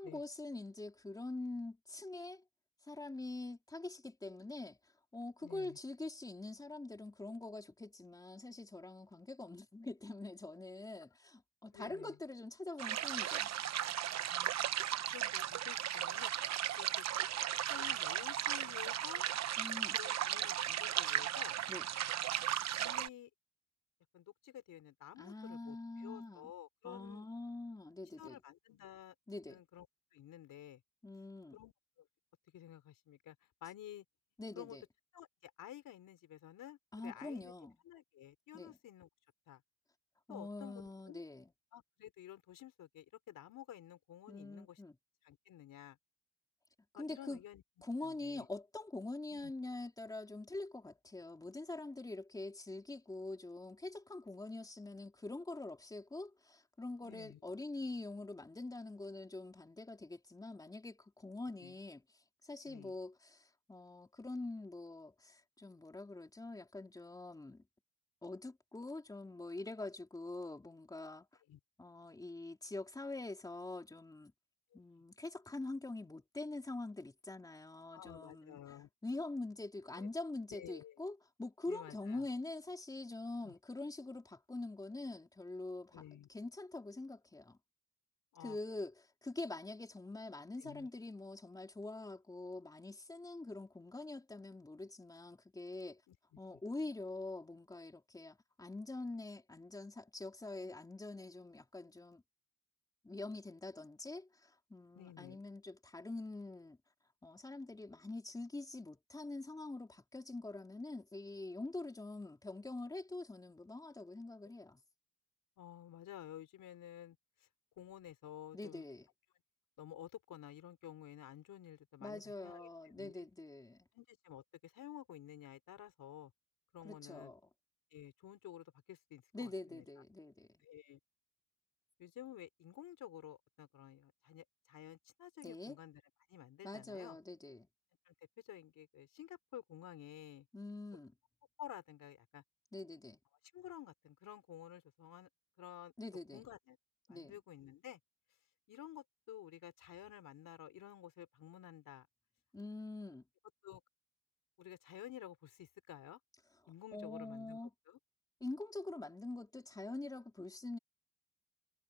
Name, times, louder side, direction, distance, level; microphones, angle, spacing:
voice 1, 0.0-2.4 2.8-4.8 5.1-13.5 19.6-20.0 21.7-21.9 25.2-26.5 26.8-28.4 29.3-29.6 31.0-31.6 34.4-34.8 36.9-37.8 38.5-38.8 40.3-41.5 44.3-45.0 47.0-47.4 47.8-62.0 62.4-67.6 68.2-71.3 71.8-74.3 74.7-78.8 79.0-86.0 86.3-87.6 88.4-96.0 96.4-102.2 103.0-106.8 107.2-114.8 118.5-119.1 122.0-123.8 126.8-127.4 129.3-130.5 135.4-135.7 136.6-137.7 140.5-141.1 142.7-143.2 146.0-146.4 147.1-147.3 152.5-153.2 156.9-157.7 158.4-160.8, left 2 dB, 10° left, 3.6 m, -45 dB
voice 2, 5.4-5.8 11.7-12.2 14.3-14.5 15.1-16.3 16.7-17.0 17.7-19.2 19.9-21.6 22.8-23.3 24.1-27.3 28.2-29.1 29.5-29.9 30.1-30.8 31.5-31.7 32.0-32.1 32.5-34.0 34.6-34.8 35.1-37.5 37.8-39.1 39.5-39.6 40.3-41.2 41.7-44.8 45.2-46.0 46.9-47.6 48.0-48.5 49.3-49.5 57.0-57.4 61.6-61.8 62.6-62.9 71.5-71.6 74.7-74.8 77.9-78.9 80.0-80.1 80.5-81.0 81.7-82.3 83.4-83.5 85.9-86.3 88.3-88.6 90.6-90.9 96.1-96.4 104.9-105.4 114.4-114.5 115.6-117.5 117.8-118.8 119.8-122.7 122.9-123.1 123.9-126.3 126.7-127.3 127.9-129.8 130.6-131.0 132.0-136.0 136.3-137.2 138.1-138.2 138.4-140.5 141.6-142.4 143.5-145.3 145.6-145.9 146.3-146.8 147.1-148.0 148.7-152.1 153.6-153.8 154.6-156.2 156.7-157.6 157.9-158.0, left 12 dB, 85° left, 4.1 m, -52 dB
sound 1, 12.8-23.1, right 11 dB, 55° right, 1.0 m, -36 dB
cardioid pair, 170°, 32 cm